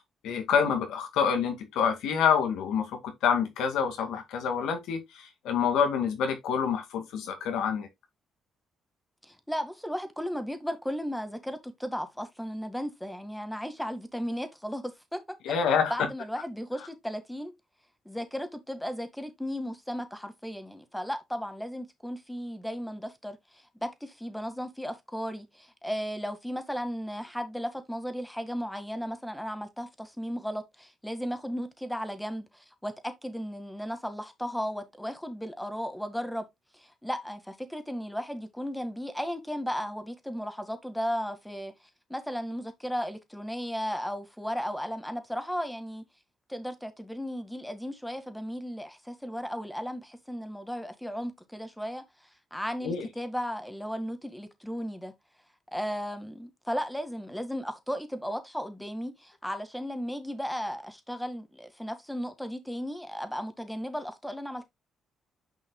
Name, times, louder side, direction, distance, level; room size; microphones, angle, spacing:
voice 1, 0.2-7.9 15.4-15.9 52.8-53.1, left 7 dB, 85° left, 2.1 m, -27 dB
voice 2, 9.2-15.2 15.5-15.6 15.9-17.5 18.0-36.5 36.7-41.7 42.1-46.0 46.5-52.0 52.5-55.1 55.7-64.7, equal, 5° left, 1.8 m, -35 dB
9.0 x 5.7 x 2.3 m
cardioid pair, 90°, 0 cm